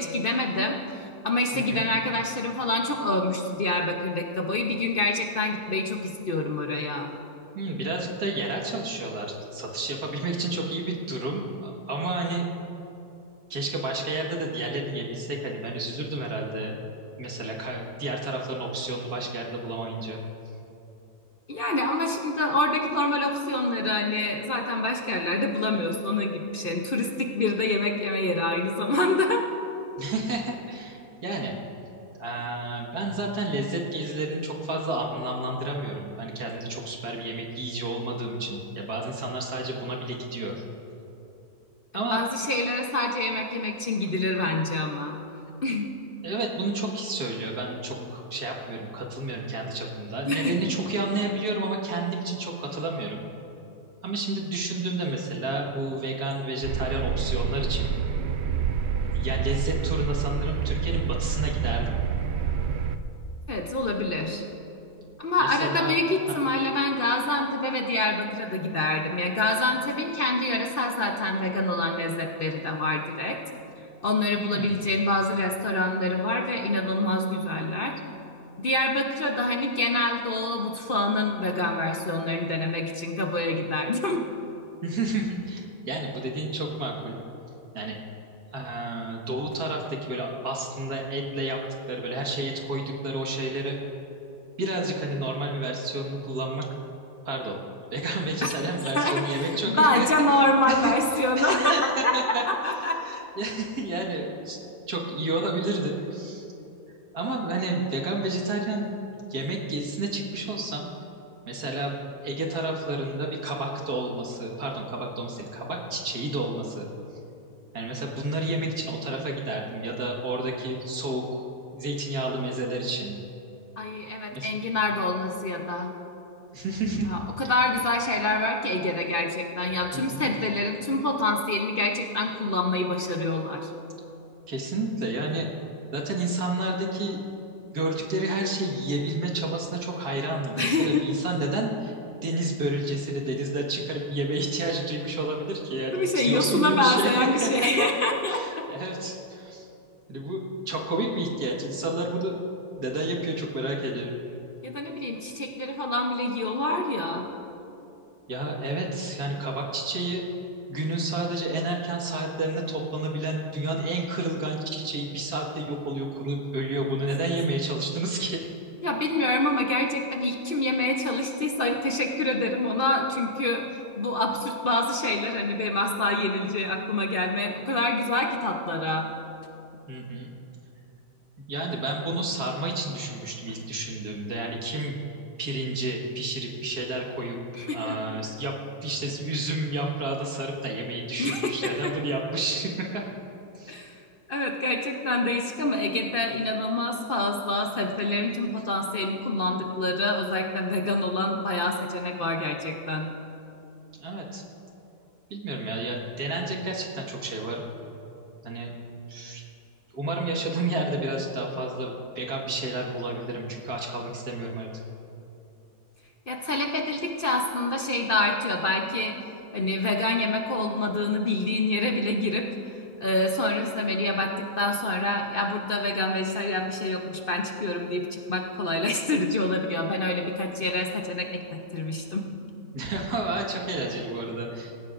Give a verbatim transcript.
Hiç gidemedim ama Hı işte giden hı. arkadaşlarım falan çok övmüştü Diyarbakır'daki Tabo'yu. Bir gün gerçekten gitmeyi çok istiyorum oraya. Hımm, birazcık da yerel çalışıyorlar. Satış yapabilmek için çok iyi bir durum a ama, hani, keşke başka yerde de diğerlerini yiyebilsek. Hani, ben üzülürdüm herhâlde mesela ka diğer tarafların opsiyonunu başka yerde bulamayınca. Yani ama şimdi oradaki normal opsiyonları, hani, zaten başka yerlerde bulamıyorsun. Onun gibi bir şey. Hani, turistik bir de yemek yeme yeri aynı zamanda. Yani, aaa, ben zaten lezzet gezilerini çok fazla anlamlandıramıyorum. Hani, kendim de çok süper bir yemek yiyici olmadığım için. Ya, bazı insanlar sadece buna bile gidiyor. Ama Bazı şeylere sadece yemek yemek için gidilir bence ama. evet, bunu çok kişi söylüyor. Ben çok şey yapmıyorum, katılmıyorum kendi çapımda. Nedenini çok iyi anlayabiliyorum ama kendim için çok katılamıyorum. Ama şimdi düşündüğümde mesela bu vegan, vejetaryen opsiyonlar için ya, lezzet turuna sanırım Türkiye'nin batısına giderdim. Evet, olabilir. Ama arada Mesela büyük Hah, ihtimalle ben Gaziantep'e ve Diyarbakır'a da giderdim. Ya, Gaziantep'in kendi yöresel zaten vegan olan lezzetleri de var direkt. Onları hımm, bulabileceğin bazı restoranları var ve inanılmaz güzeller. Diyarbakır'a da, hani, genel Doğu mutfağının vegan versiyonlarını denemek için Kabo'ya giderdim. yani, bu dediğin çok makul. Yani, aaa, doğu taraftaki, böyle, aslında etle yaptıkları, böyle, her şeye et koydukları o şeyleri birazcık, hani, normal bir versiyonunu kullanmak pardon, vegan, vejetaryen versiyonunu yemek çok Bence normal versiyonu. yani, çok iyi olabilirdi. Ama, hani, vegan, vejetaryen yemek gezisine çıkmış olsam mesela Ege taraflarında bir kabak dolması, pardon kabak dolması değil, kabak çiçeği dolması. Yani, mesela bunları yemek için o tarafa giderdim ya da oradaki soğuk zeytinyağlı mezeler için. Ay, evet, Mes enginar dolması ya da. Ya, o kadar güzel şeyler var ki Ege'de gerçekten. Ya, Hı tüm hı. sebzelerin tüm potansiyelini gerçekten kullanmayı başarıyorlar. Kesinlikle, yani, zaten insanlardaki gördükleri her şeyi yiyebilme çabasına çok hayranım. Mesela bir insan neden deniz börülcesini denizden çıkarıp yeme ihtiyacı duymuş olabilir ki? Yani Bir şey, yosuna yosunlu bir şey. benzeyen bir şey. Evet. Hani bu çok komik bir ihtiyaç. İnsanlar bunu neden yapıyor çok merak ediyorum. Ya da ne bileyim, çiçekleri falan bile yiyorlar ya. Ya, evet, yani kabak çiçeği günün sadece en erken saatlerinde toplanabilen dünyanın en kırılgan çiçeği bir saatte yok oluyor, kurup ölüyor. Bunu neden yemeye çalıştınız ki? Ya bilmiyorum ama gerçekten ilk kim yemeye çalıştıysa hani teşekkür ederim ona. Çünkü bu absürt bazı şeyler hani benim asla yenileceği aklıma gelmeyen o kadar güzel ki tatlara. Hı hı. Yani ben bunu sarma için düşünmüştüm ilk düşündüğümde. Yani kim pirinci pişirip bir şeyler koyup aa, yap, işte üzüm yaprağı da sarıp da yemeği düşünmüş. Neden bunu yapmış? Evet gerçekten değişik ama Ege'de inanılmaz fazla sebzelerin tüm potansiyelini kullandıkları özellikle vegan olan bayağı seçenek var gerçekten. Evet. Bilmiyorum ya, ya denenecek gerçekten çok şey var. Hani umarım yaşadığım yerde biraz daha fazla vegan bir şeyler bulabilirim. Çünkü aç kalmak istemiyorum artık. Ya talep edildikçe aslında şey de artıyor. Belki hani vegan yemek olmadığını bildiğin yere bile girip e, sonrasında menüye baktıktan sonra ya burada vegan vejetaryen bir şey yokmuş ben çıkıyorum deyip çıkmak kolaylaştırıcı olabiliyor. Ben öyle birkaç yere seçenek eklettirmiştim. Ama çok eğlenceli bu arada.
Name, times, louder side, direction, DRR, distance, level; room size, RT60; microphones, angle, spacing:
voice 1, 0.0-7.1 21.5-29.4 42.1-45.2 45.6-45.9 50.2-50.5 63.5-64.4 65.2-73.4 74.0-78.0 78.6-84.2 98.4-98.5 98.9-101.7 102.0-102.2 102.5-103.0 123.8-125.9 127.1-133.7 140.6-141.1 145.9-148.6 154.6-157.3 168.8-173.7 174.0-179.1 187.6-188.0 191.2-191.9 193.7-193.9 194.3-203.1 216.3-219.2 219.5-222.5 223.0-232.3, left 2 dB, 45° left, 2 dB, 0.9 m, -26 dB
voice 2, 1.5-1.9 7.5-12.5 13.5-16.8 17.2-20.2 30.0-31.5 32.2-40.6 41.9-42.2 46.2-53.2 54.0-57.9 59.1-62.0 65.4-65.9 74.4-74.7 84.8-87.2 87.7-88.0 88.5-91.6 91.9-93.8 94.6-96.6 97.3-97.6 97.9-102.4 103.0-104.6 104.9-106.5 107.1-108.9 109.2-110.9 111.5-112.0 112.2-116.9 117.7-121.5 121.7-123.2 124.3-124.5 126.5-127.1 127.4-127.5 129.9-130.3 134.5-135.5 135.9-137.2 137.7-142.0 142.2-147.9 148.3-149.7 150.1-152.4 152.8-154.2 158.3-160.2 160.7-168.5 179.9-180.3 181.5-184.9 185.4-187.4 187.7-193.0 193.5-193.8 204.0-204.4 205.3-207.6 208.4-208.7 209.1-209.4 209.9-214.7 232.7-234.7, right 2 dB, 85° right, 0 dB, 2.2 m, -30 dB
sound 1, 56.6-63.0, right 7 dB, 60° right, 0.7 m, -27 dB
19.5 x 16.5 x 2.5 m, 2.9 s
omnidirectional pair, 1.6 m